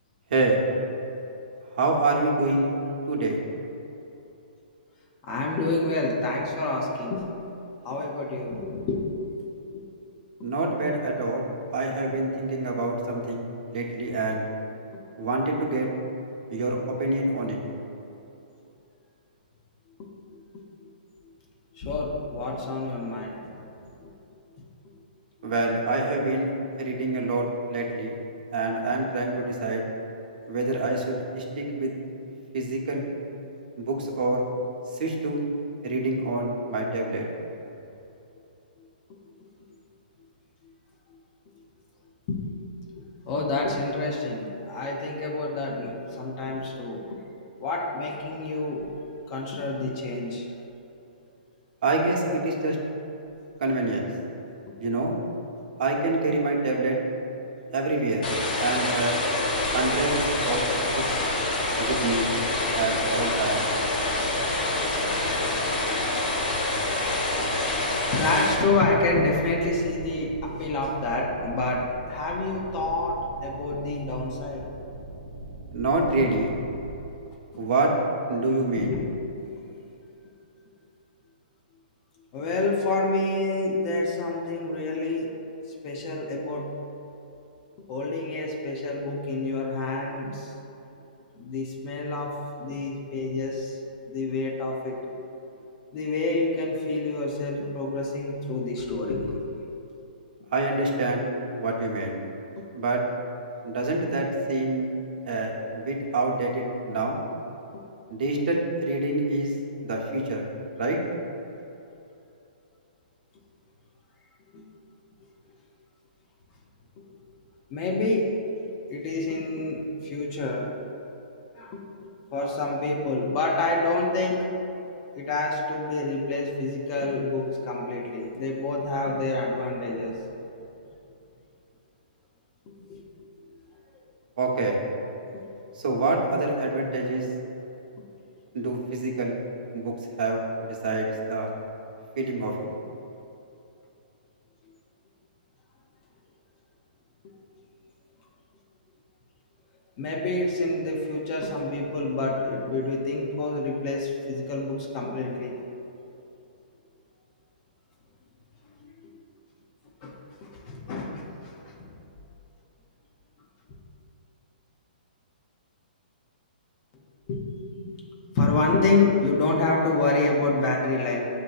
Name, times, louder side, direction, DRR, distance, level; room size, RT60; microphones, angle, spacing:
voice 1, 1.7-2.7 3.1-3.4 10.4-14.4 15.2-15.9 16.5-17.6 25.4-26.5 26.8-28.2 28.5-29.9 30.5-31.9 32.5-33.0 33.8-34.4 34.9-35.4 35.8-37.2 51.8-52.8 53.6-54.1 54.8-55.1 55.8-57.0 57.7-58.3 58.6-59.2 59.7-60.7 60.9-61.0 61.8-62.3 62.7-63.7 75.7-76.5 77.6-77.9 78.3-78.9 100.5-101.3 101.6-102.2 102.7-103.0 103.6-104.9 105.2-107.2 108.1-109.5 109.8-110.4 110.8-111.0 134.4-134.8 135.8-137.3 138.5-139.4 139.7-141.5 142.2-142.5, right 2 dB, 65° right, -1 dB, 0.7 m, -26 dB
voice 2, 5.3-7.3 7.8-9.3 9.7-9.8 10.4-10.5 14.9-15.0 20.0-20.6 21.7-23.4 24.0-24.1 42.3-42.4 43.0-47.2 47.6-48.9 49.3-50.5 54.7-54.8 62.7-62.8 64.6-64.7 65.0-65.2 65.5-65.6 66.9-67.0 67.4-67.5 67.8-74.7 78.8-79.0 82.3-85.3 85.8-86.7 87.9-90.5 91.4-92.3 92.6-93.8 94.1-95.0 95.9-99.4 102.6-102.7 107.7-107.8 114.5-114.6 117.7-118.3 118.9-120.7 121.6-121.8 122.3-124.4 125.2-130.2 132.8-133.0 135.3-135.4 138.0-138.1 150.0-155.6 158.8-159.2 160.0-161.7 167.3-167.9 168.3-171.2, left 2 dB, 35° left, -2 dB, 0.6 m, -28 dB
sound 1, 58.2-68.5, left 2 dB, 65° left, 1.2 m, -26 dB
sound 2, 59.5-77.1, right 2 dB, 30° right, 0.5 m, -41 dB
7.4 x 2.6 x 2.3 m, 2.9 s
hypercardioid pair, 140°, 5 cm